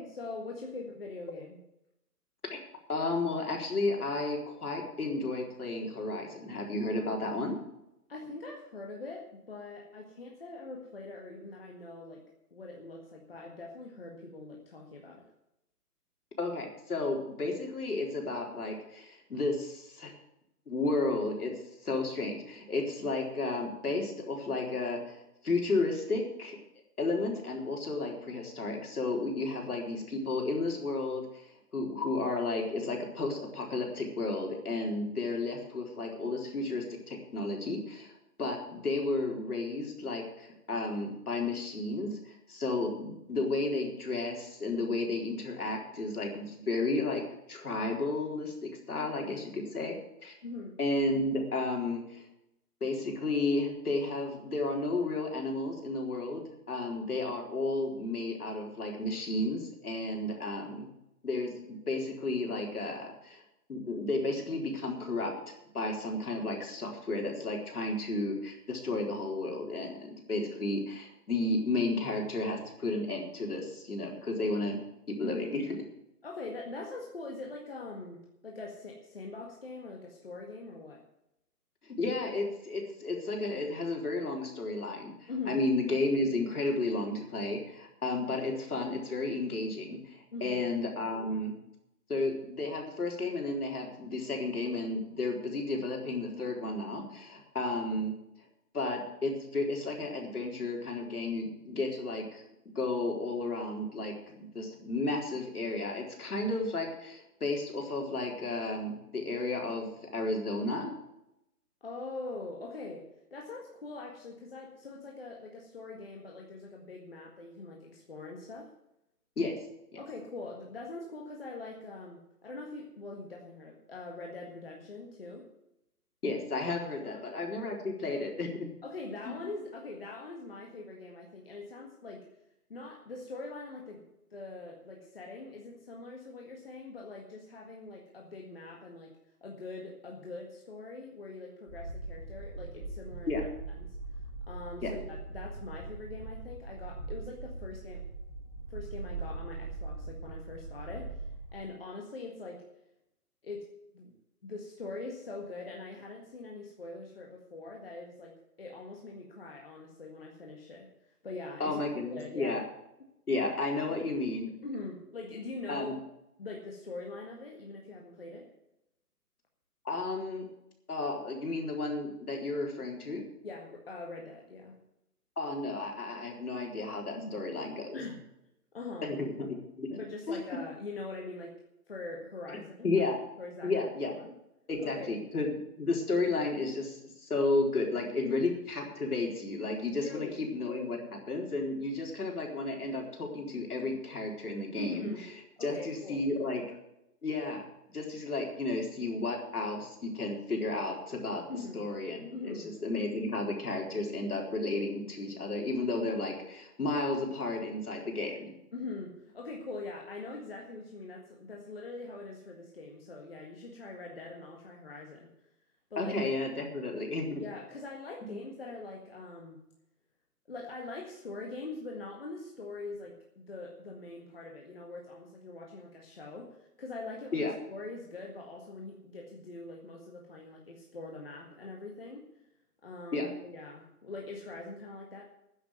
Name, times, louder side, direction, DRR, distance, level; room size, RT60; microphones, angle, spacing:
voice 1, 0.0-1.6 8.1-12.2 12.5-15.2 49.0-49.4 50.4-50.8 75.2-75.5 76.2-81.0 85.3-85.6 90.3-90.6 111.8-118.7 120.0-125.5 127.0-127.3 128.8-132.3 132.7-143.5 143.8-144.0 144.5-148.0 148.7-151.2 151.5-152.6 153.4-154.1 154.4-160.9 161.2-161.8 162.1-162.6 163.9-164.0 164.6-165.9 166.4-168.5 173.4-174.8 177.2-177.4 177.9-178.2 178.7-179.1 179.9-181.6 181.9-183.0 183.4-183.9 184.1-184.3 184.8-185.2 188.2-188.5 190.0-190.4 194.8-195.2 195.6-196.2 201.5-201.9 202.3-202.7 208.7-215.3 215.9-216.2 217.4-219.6 220.5-232.3 232.8-235.2, left 3 dB, 40° left, -1 dB, 1.8 m, -43 dB
voice 2, 2.9-7.6 16.4-20.1 20.7-21.5 21.8-25.2 25.4-26.6 27.0-31.5 31.7-38.1 38.4-47.2 47.5-50.3 50.8-52.2 52.8-60.9 61.2-63.4 63.7-65.3 65.7-74.8 75.1-75.6 81.8-91.5 92.1-98.1 98.7-102.4 102.7-110.9 119.4-119.5 119.9-120.0 126.2-128.7 129.3-129.4 143.3-143.4 144.8-144.9 161.6-162.6 163.3-164.5 165.7-165.9 169.8-170.5 170.9-173.2 175.4-178.0 179.0-179.5 179.8-180.0 180.3-180.4 182.8-183.2 183.6-184.1 184.7-185.5 185.8-195.1 195.6-196.6 197.2-197.6 197.9-201.4 201.7-208.5 216.0-217.4 218.3-218.4 227.3-227.5 233.1-233.3, left 2 dB, 70° left, 1 dB, 4.3 m, -33 dB
sound 1, 141.7-151.6, right 3 dB, 10° right, 2.7 m, -40 dB
10.0 x 8.2 x 9.4 m, 0.84 s
hypercardioid pair, 180°, 47 cm